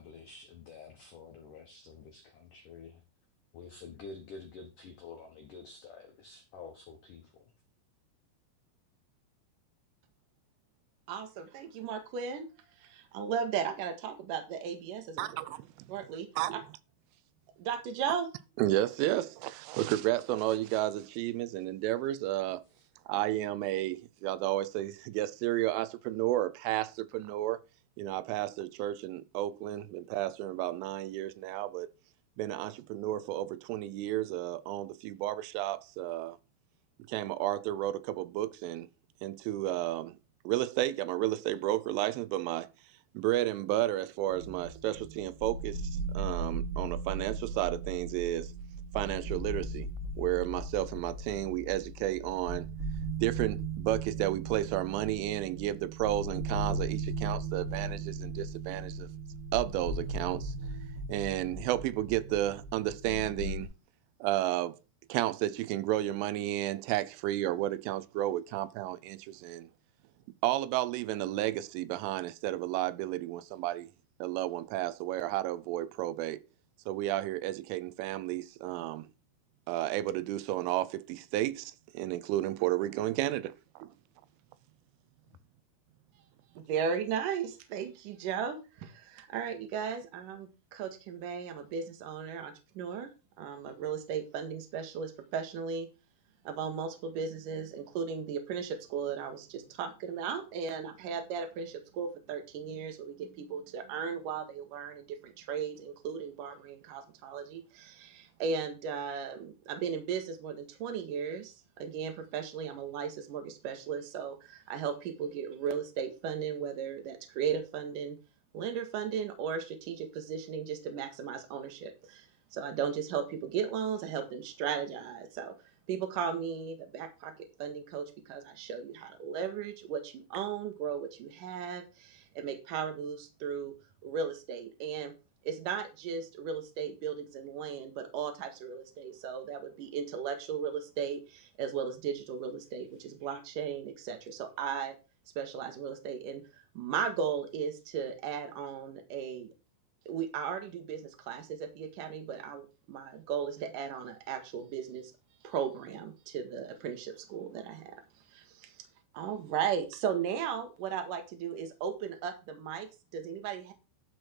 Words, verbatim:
establish that for the rest of this country with a good, good, good people on a good stylish, powerful people. Awesome. Thank you, Marquin. I love that. I got to talk about the A B S as shortly. Doctor Joe? Yes, yes. Well, congrats on all you guys' achievements and endeavors. Uh, I am a, I always say, I guess, serial entrepreneur or pastorpreneur. You know, I pastor a church in Oakland, been pastoring about nine years now, but been an entrepreneur for over twenty years, uh, owned a few barbershops, uh, became an author, wrote a couple of books, and into um, real estate, got my real estate broker license, but my bread and butter as far as my specialty and focus um, on the financial side of things is financial literacy, where myself and my team, we educate on different buckets that we place our money in and give the pros and cons of each account, the advantages and disadvantages of those accounts, and help people get the understanding of accounts that you can grow your money in tax-free, or what accounts grow with compound interest, and all about leaving a legacy behind instead of a liability when somebody, a loved one, passed away, or how to avoid probate. So we out here educating families, um, uh, able to do so in all fifty states, and including Puerto Rico and Canada. Very nice. Thank you, Joe. All right, you guys, I'm Coach Kim Bay. I'm a business owner, entrepreneur. I'm a real estate funding specialist professionally. I've owned multiple businesses, including the apprenticeship school that I was just talking about. And I've had that apprenticeship school for thirteen years, where we get people to earn while they learn in different trades, including barbering and cosmetology. And um, I've been in business more than twenty years. Again, professionally, I'm a licensed mortgage specialist. So I help people get real estate funding, whether that's creative funding, lender funding, or strategic positioning, just to maximize ownership. So I don't just help people get loans, I help them strategize. So people call me the back pocket funding coach because I show you how to leverage what you own, grow what you have, and make power moves through real estate. And it's not just real estate, buildings, and land, but all types of real estate. So that would be intellectual real estate as well as digital real estate, which is blockchain, et cetera. So I specialize in real estate, and my goal is to add on a we I already do business classes at the academy, but I, my goal is to add on an actual business program to the apprenticeship school that I have. All right. So now what I'd like to do is open up the mics. Does anybody ha-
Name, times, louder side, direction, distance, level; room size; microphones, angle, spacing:
voice 1, 0.0-3.0 3.5-7.5, left 4 dB, 75° left, 1.9 m, -49 dB
voice 2, 11.1-12.5 12.8-15.3 15.9-16.6 17.6-18.3 86.6-95.9 96.4-118.2 118.5-133.8 134.0-135.1 135.4-145.0 145.4-146.5 146.7-149.5 150.1-155.1 155.4-158.8 159.1-163.7, right 7 dB, 55° right, 2.6 m, -36 dB
voice 3, 15.2-15.9 16.4-16.6 18.6-22.6 23.1-27.6 28.0-31.9 32.4-36.4 37.1-38.9 39.2-40.2 40.4-42.7 43.1-48.5 48.9-49.9 50.2-52.7 53.2-59.1 59.5-60.5 61.1-63.7 64.2-64.8 65.1-69.7 70.4-73.9 74.2-76.4 76.9-79.1 79.7-83.9, right 15 dB, 80° right, 3.1 m, -32 dB
sound 1, 44.2-63.6, right 3 dB, 20° right, 3.0 m, -37 dB
11.5 x 6.2 x 4.5 m
omnidirectional pair, 5.7 m